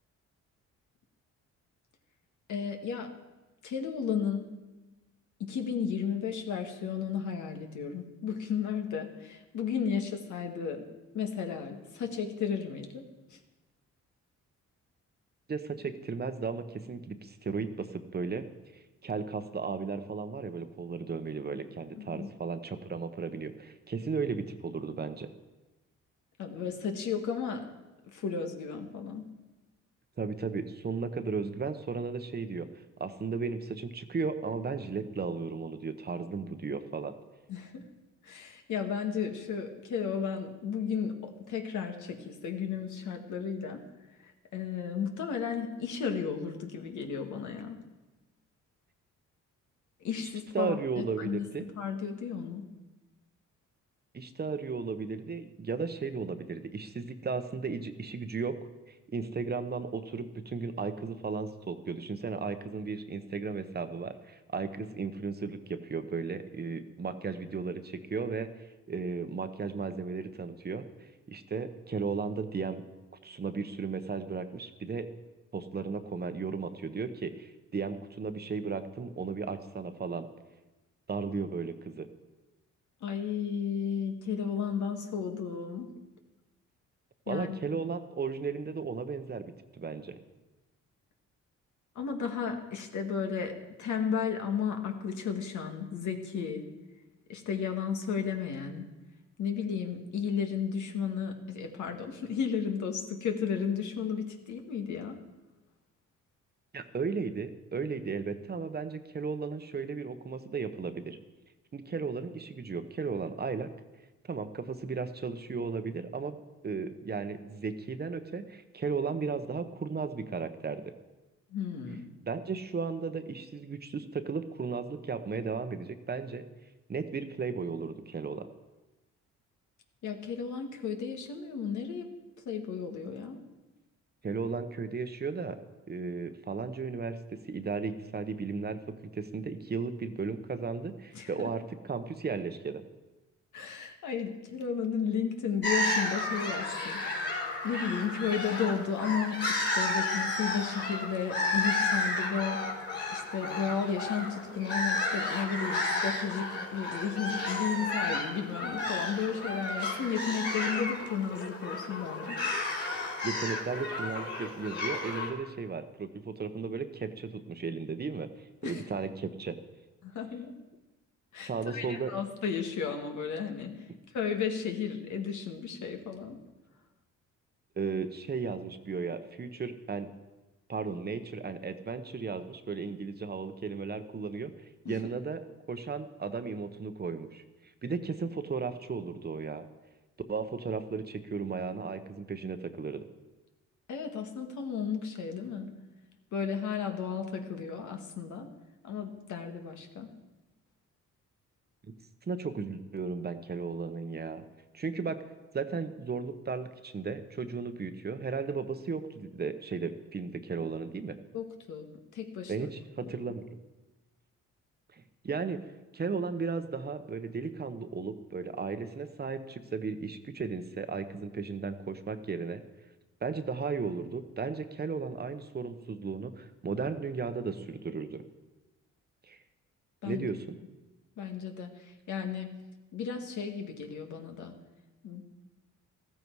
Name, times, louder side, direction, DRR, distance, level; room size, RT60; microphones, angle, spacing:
voice 1, 2.5-3.1 3.6-4.5 5.4-10.9 11.1-13.0 13.3-13.4 21.9-22.3 26.4-27.6 28.1-29.3 37.5-37.8 38.2-43.8 44.2-47.8 50.0-52.7 83.0-85.9 87.3-87.6 92.0-96.7 97.3-98.9 99.4-105.2 121.5-122.1 130.0-132.1 132.5-133.4 141.1-141.3 143.5-147.0 147.6-152.6 153.1-162.4 168.6-168.9 170.0-170.5 171.3-173.8 174.1-176.4 184.9-185.0 193.9-195.7 196.3-198.5 198.8-200.1 211.3-211.9 212.1-212.7 213.0-213.1 230.0-230.3 231.2-232.5 232.9-234.5 235.0-235.2, left 7 dB, 75° left, 4 dB, 1.9 m, -34 dB
voice 2, 15.5-18.5 19.0-25.3 30.2-32.7 33.0-37.1 50.5-51.6 54.1-58.6 58.9-68.5 68.9-70.9 71.3-72.8 73.2-75.1 75.5-80.3 81.1-82.1 87.3-90.1 106.7-111.2 111.7-113.7 114.3-120.9 122.2-126.4 126.9-128.5 134.2-135.6 135.9-137.2 137.5-142.8 163.2-168.3 168.6-169.6 171.4-172.1 177.8-180.1 180.7-184.5 184.9-185.4 185.7-187.4 187.8-189.6 190.3-193.0 202.3-204.4 204.7-205.2 205.5-211.2 212.5-213.5 215.2-215.6 215.9-222.6 223.2-228.2 229.3-229.4 230.1-230.4, right 5 dB, 30° right, 9 dB, 1.0 m, -35 dB
sound 1, 145.6-165.3, left 2 dB, 35° left, 3.3 m, -32 dB
14.5 x 14.0 x 4.8 m, 1.1 s
cardioid pair, 90°, 30 cm